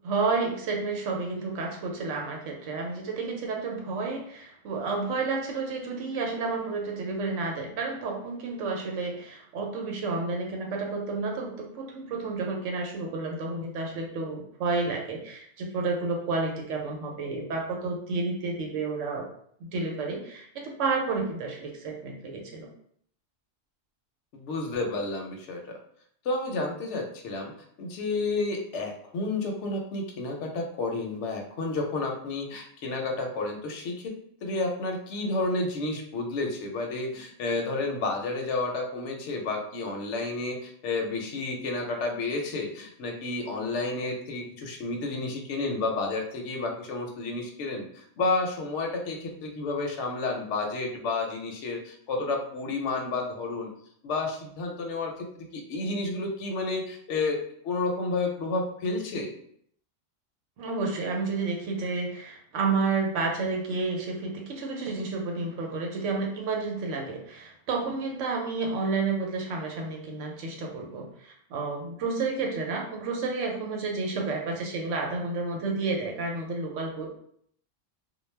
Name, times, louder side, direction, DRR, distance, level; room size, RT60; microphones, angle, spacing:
voice 1, 0.0-19.3 19.6-22.7 60.6-77.1, right 3 dB, 70° right, 1 dB, 0.9 m, -31 dB
voice 2, 24.3-25.8 26.2-27.5 27.8-34.1 34.4-53.7 54.0-59.3, left 3 dB, 70° left, 2 dB, 0.8 m, -31 dB
2.3 x 2.0 x 3.1 m, 0.66 s
omnidirectional pair, 1.3 m